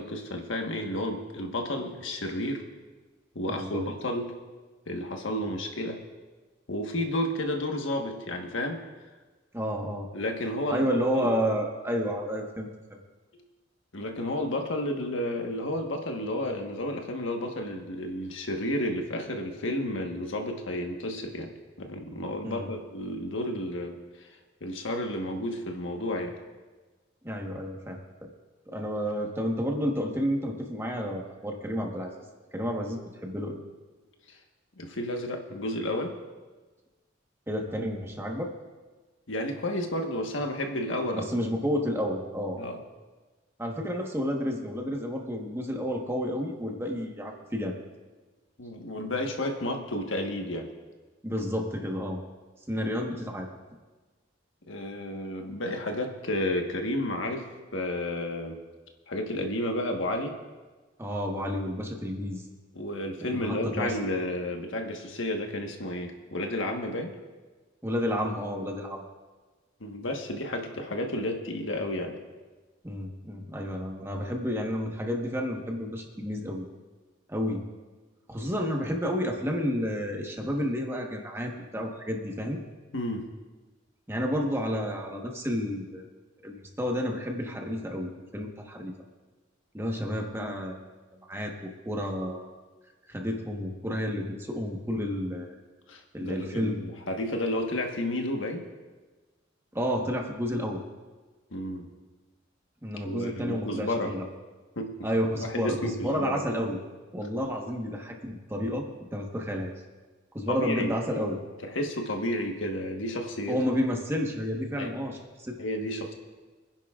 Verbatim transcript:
القصة فاهم ايه اللي هو البطل الشرير واخو بالظبط. البطل اللي حصل له مشكلة، وفي دور كده دور ظابط يعني فاهم. اه اه لكن هو ايوه اللي هو البطل ايوه ايوه فهمت فهمت لكن هو البطل ال- اللي هو البطل اللي هو نظام الافلام اللي هو البطل ال- الشرير اللي في اخر الفيلم الظابط هينتصر يعني. لكن هو امم البطل دور ال- الشر اللي موجود في الموضوع يعني. ايوه ايوه فاهم فاهم. انا طب انت برضه انت قلت لي ان انت متفق معايا على حوار كريم عبد العزيز. كريم عبد العزيز بتحب له ايه؟ الفيل الازرق الجزء الاول ايه ده التاني مش عاجبك؟ يعني كويس برضه، بس انا بحب الاول بس اكتر. مش بقوة الأول اه. اه على فكرة نفس ولاد رزق، ولاد رزق برضه الجزء الأول قوي قوي والباقي يعبي فيه جامد. والباقي شوية مط وتقليد يعني. بالظبط كده اه، السيناريوهات بتتعاد. آه، باقي حاجات آه، كريم عارف آه، الحاجات القديمة بقى أبو علي، اه أبو علي والباشا تلميذ والفيلم اللي هو ومحطة بتاع مصر. ال- بتاع الجاسوسية ده كان اسمه إيه؟ ولاد العم باين. ولاد العم اه ولاد العم. بس دي حاجات حاجاته اللي هي التقيلة أوي يعني. أمم، أمم، أيوه أنا أنا بحب يعني أنا من الحاجات دي فعلا بحب الباشا تلميذ قوي قوي. خصوصا أنا بحب قوي أفلام ال- الشباب اللي هي بقى جامعات وبتاع والحاجات دي فاهم. مم. يعني أنا برضه على على نفس ال- المستوى ده أنا بحب الحريفة قوي، الفيلم بتاع الحريفة اللي هو شباب بقى جامعات والكرة خدتهم والكرة هي اللي بتسوقهم طول ال- ال- ده الفيلم. الحريفة ده اللي هو طلع فيه ميدو باين. اه طلع في الجزء الأول، مم. إنما الجزء التاني هو ما طلعش فيه لا. وكزبرة. أيوه واحد كزبرة، اسمه كزبرة ده كزبرة. عسل قوي. والله العظيم بيضحكني بطريقة أنت ما تتخيلهاش. كزبرة ده بجد طبيعي، عسل قوي. تحسه طبيعي كده، دي هو شخصيته. ما بيمثلش، هي دي فعلا هي اه شخصيته. هي دي شخصيته.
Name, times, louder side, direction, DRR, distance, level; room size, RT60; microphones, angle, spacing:
voice 1, 0.0-2.6 3.3-4.3 4.9-6.0 6.7-8.8 10.1-10.8 11.1-11.3 13.9-21.5 21.8-24.3 24.6-26.4 34.8-36.2 39.3-41.3 42.6-42.8 48.6-50.7 54.7-57.5 57.7-58.6 59.1-60.3 62.7-67.1 69.8-72.2 82.9-83.2 95.9-98.7 101.5-101.9 103.0-104.1 104.8-104.9 105.3-106.4 110.5-110.9 111.6-113.6 114.8-114.9 115.6-116.1, left 1 dB, 80° left, 3 dB, 1.4 m, -31 dB
voice 2, 3.5-3.8 9.5-10.1 10.7-12.7 22.4-22.7 27.2-28.3 28.7-32.1 32.5-33.6 37.5-38.5 41.2-42.7 43.6-47.7 51.2-52.2 52.7-53.5 61.0-62.4 63.3-64.0 67.8-69.0 72.8-76.6 77.3-77.6 78.3-82.6 84.1-86.0 86.4-88.9 89.7-90.8 91.3-91.5 91.8-92.5 93.1-95.5 96.1-96.8 99.7-100.8 102.8-104.2 105.0-106.8 107.1-108.9 109.1-109.7 110.3-111.4 113.5-115.6, equal, 15° right, 1 dB, 1.3 m, -30 dB
25.5 x 10.5 x 2.5 m, 1.3 s
head